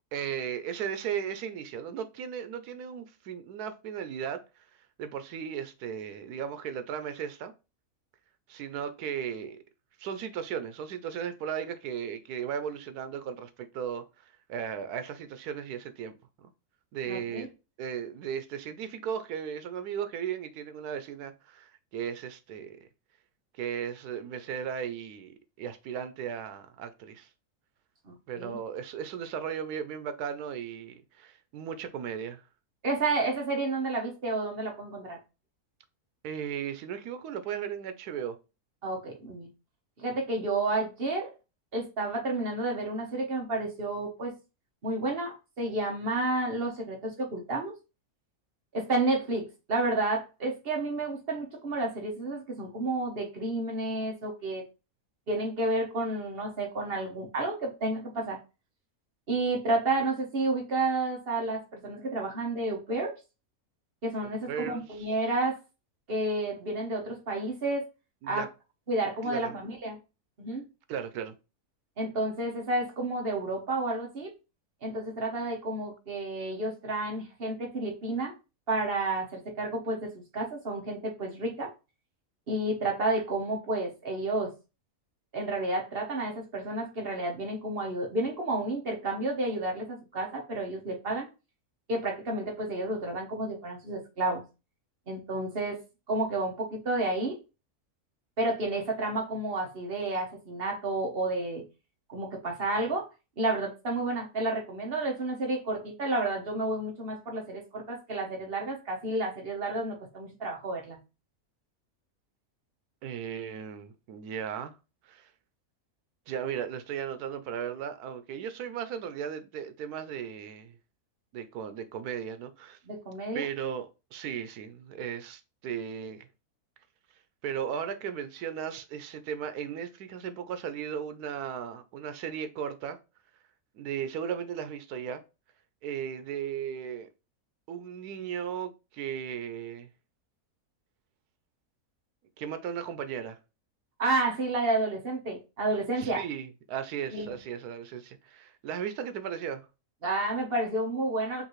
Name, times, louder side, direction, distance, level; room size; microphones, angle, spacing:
voice 1, 0.1-4.4 5.0-7.5 8.5-9.6 10.0-16.5 16.9-17.5 17.8-22.8 23.6-27.3 28.3-32.4 36.2-38.4 64.5-65.1 68.2-68.5 69.2-69.6 70.9-71.3 113.0-114.8 115.0-115.3 116.3-120.8 121.3-122.8 123.3-126.3 127.4-133.0 133.7-135.2 135.8-137.1 137.7-139.9 142.4-143.4 145.9-149.7, right 8 dB, 90° right, 1.1 m, -36 dB
voice 2, 17.0-17.5 28.1-28.6 32.8-35.2 38.8-39.5 40.0-41.3 41.7-44.3 44.8-47.7 48.7-54.6 55.3-58.4 59.3-63.1 64.0-65.6 66.1-67.8 68.3-68.5 68.9-70.0 70.4-70.6 72.0-74.3 74.8-78.3 78.7-81.7 82.5-84.5 85.3-91.3 91.9-94.4 95.1-95.8 96.1-97.4 98.4-101.6 102.1-103.1 103.4-111.0 122.9-123.5 144.0-146.2 147.1-147.3 150.0-151.4, right 2 dB, 45° right, 1.1 m, -31 dB
5.5 x 2.6 x 3.1 m
omnidirectional pair, 1.6 m